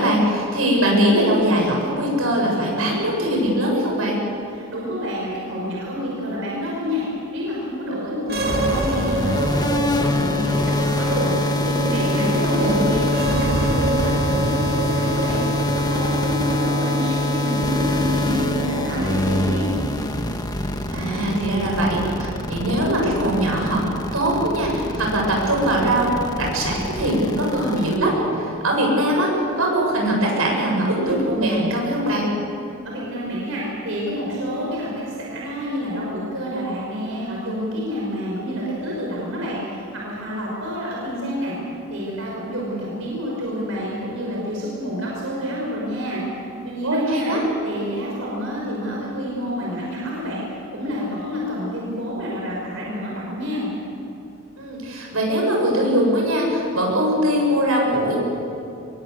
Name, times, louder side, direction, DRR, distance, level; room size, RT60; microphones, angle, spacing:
voice 1, 0.0-4.1 12.1-12.8 20.9-23.8 24.1-32.2 46.8-47.4 54.6-58.2, right 1 dB, 90° right, -1 dB, 8.0 m, -21 dB
voice 2, 4.5-7.0 7.3-11.3 11.6-12.3 12.6-19.9 32.8-41.5 41.9-46.2 46.6-47.3 47.6-53.7, equal, 70° right, -4 dB, 6.1 m, -29 dB
sound 1, 8.2-19.7, right 1 dB, 50° right, 2.4 m, -25 dB
sound 2, 8.5-28.0, left 2 dB, 20° left, 1.6 m, -25 dB
24.5 x 22.5 x 8.4 m, 2.7 s
head